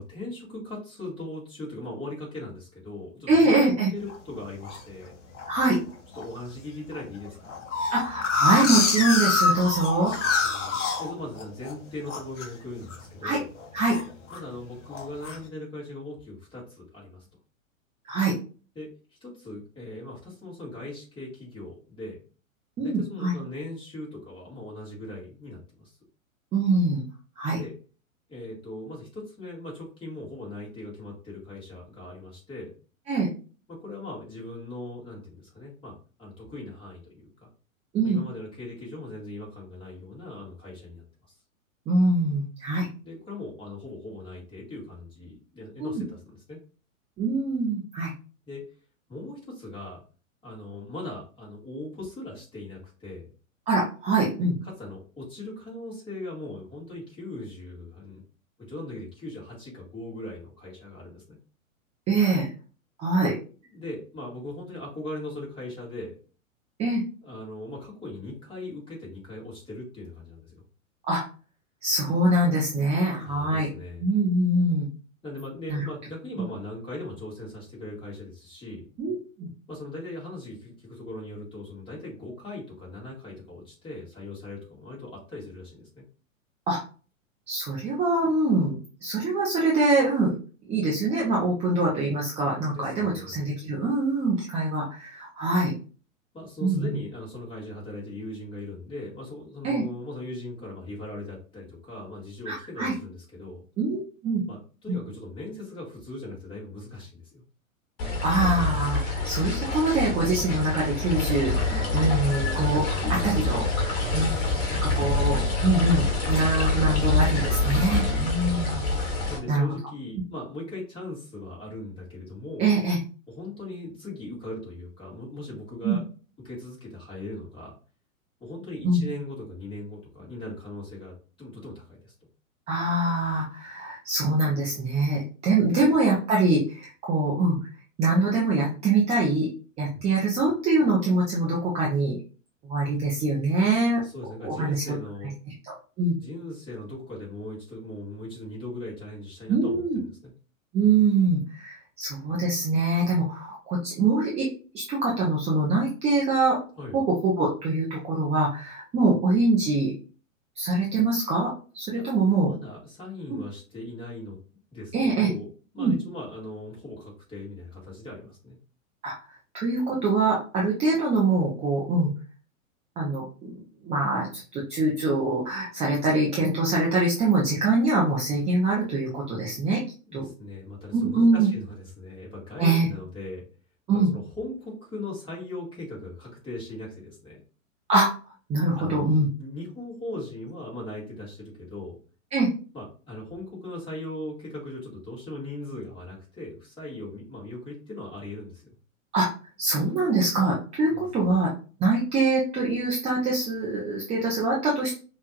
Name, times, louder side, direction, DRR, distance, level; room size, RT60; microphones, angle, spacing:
voice 1, 0.0-5.1 6.1-7.6 10.2-13.5 14.3-17.3 18.8-18.9 19.2-22.2 22.8-26.0 27.6-27.7 28.3-32.7 33.7-37.5 38.0-41.0 43.0-46.6 48.5-48.6 49.1-50.0 50.4-53.3 54.6-58.2 58.6-61.4 63.7-66.1 67.2-70.6 73.2-74.0 75.2-78.9 79.7-86.0 92.7-93.4 96.3-103.6 104.5-107.4 114.0-115.2 118.2-118.7 119.3-122.7 123.3-126.0 126.4-127.7 128.4-132.1 139.9-140.0 144.0-145.3 146.2-150.3 156.8-157.0 161.9-162.0 162.4-164.4 164.7-165.5 165.7-168.6 180.1-183.4 183.9-187.4 188.8-192.0 192.7-198.7 200.9-201.1, left 2 dB, 10° left, -5 dB, 2.2 m, -39 dB
voice 2, 3.3-3.9 5.5-5.8 7.9-10.1 13.2-13.4 13.7-14.0 18.1-18.3 22.8-23.3 26.5-27.0 27.4-27.6 33.1-33.3 37.9-38.2 41.9-42.9 45.8-46.0 47.2-48.1 53.7-54.5 62.1-62.5 63.0-63.4 66.8-67.0 71.1-71.2 71.8-73.7 74.0-74.9 75.7-75.8 79.0-79.5 86.7-86.8 87.5-90.3 90.6-95.7 96.6-96.9 99.6-99.8 102.5-102.9 103.8-104.4 108.2-114.3 114.8-118.8 119.5-119.7 122.6-123.0 125.8-126.0 128.8-129.0 132.7-137.6 138.0-139.5 139.8-142.2 142.6-144.0 144.4-144.8 145.7-146.1 149.5-150.0 150.7-154.5 154.7-156.6 156.9-159.9 160.6-162.5 163.3-163.4 164.9-165.3 165.8-165.9 169.0-169.1 169.5-172.1 173.0-179.8 180.1-180.3 180.9-181.5 182.6-182.9 183.9-184.1 187.9-188.1 188.5-189.3 192.3-192.5 199.1-199.3 199.6-201.5 201.8-204.9, right 2 dB, 15° right, -4 dB, 0.8 m, -24 dB
sound 1, 4.1-4.8 5.4-5.8 6.2-6.3 6.5-6.6 6.9-11.7 12.1-12.5 12.8-13.2 13.5-14.4 14.9-15.4, left 4 dB, 60° left, 1.0 m, -26 dB
sound 2, 108.0-119.4, left 3 dB, 30° left, 2.2 m, -26 dB
5.5 x 3.1 x 2.6 m, 0.37 s
figure-of-eight pair, 110°, 41 cm